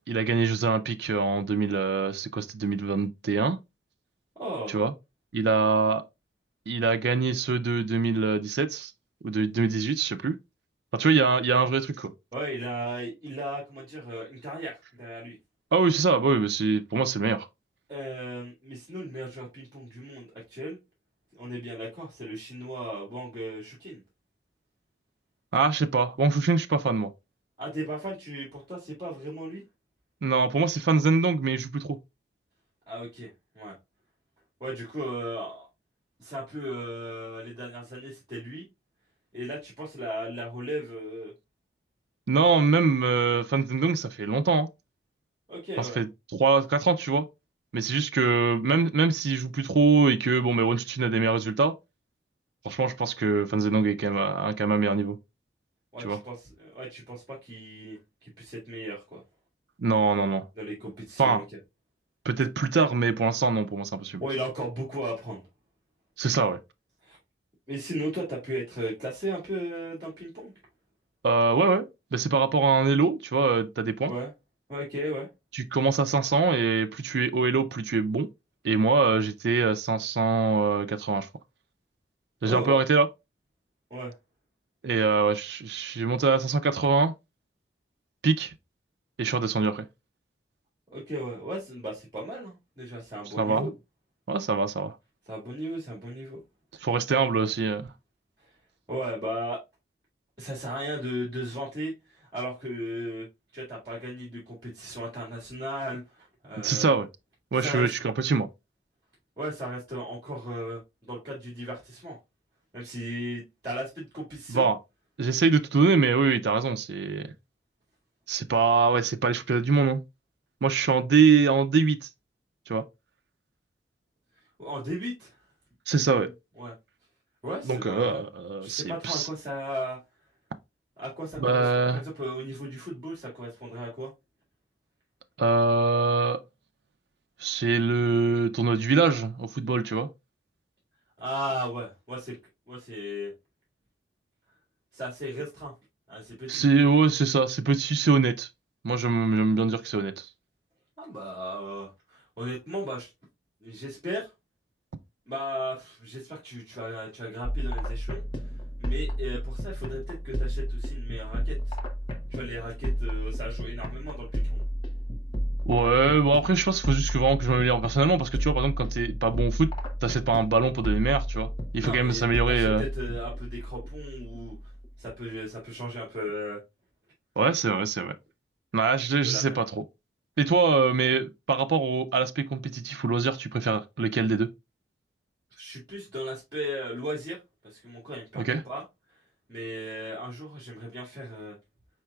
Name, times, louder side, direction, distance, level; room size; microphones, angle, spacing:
voice 1, 0.1-3.6 4.7-4.9 5.3-6.0 6.7-8.9 9.2-10.4 10.9-12.1 15.7-17.5 25.5-27.1 30.2-32.0 42.3-44.7 45.8-46.1 46.4-47.3 47.7-51.7 52.6-55.2 56.0-56.2 59.8-60.5 61.2-61.4 62.3-64.2 66.2-66.6 71.2-74.1 75.5-78.3 78.6-81.3 82.4-83.1 84.8-87.1 88.2-88.5 89.2-89.9 93.4-93.7 94.3-94.9 96.8-97.9 106.6-107.1 107.5-108.5 114.5-114.8 115.2-117.3 118.3-120.0 120.6-122.1 122.7-122.8 125.9-126.3 127.6-129.3 131.4-132.0 135.4-136.4 137.4-140.1 146.5-148.5 148.8-150.3 165.7-169.7 170.0-172.9 177.4-178.1 178.7-179.8 180.4-184.5 188.4-188.6, right 4 dB, 70° right, 0.4 m, -24 dB
voice 2, 4.4-4.7 12.3-15.4 17.9-20.8 21.3-24.0 27.6-29.6 32.9-33.3 33.5-33.7 34.6-35.7 36.2-38.6 39.3-41.3 45.5-46.0 55.9-59.2 60.6-61.4 64.2-65.4 67.0-67.2 67.7-70.5 74.1-74.3 74.7-75.3 82.4-82.8 83.9-84.1 90.9-93.7 95.3-96.4 98.9-99.6 100.4-103.3 103.5-107.0 107.6-107.9 109.4-112.2 112.7-114.7 124.6-125.3 125.9-126.3 126.6-126.7 127.4-128.2 128.6-130.0 131.0-134.1 141.2-142.4 142.7-143.3 144.9-145.7 146.1-146.7 151.0-153.1 153.6-154.3 155.3-158.2 158.8-161.8 162.3-164.6 171.8-174.5 175.0-176.6 179.2-179.5 185.5-188.8 189.5-191.6, right 1 dB, 25° right, 1.7 m, -36 dB
sound 1, 157.4-175.0, equal, 25° left, 0.8 m, -32 dB
4.6 x 4.4 x 2.3 m
head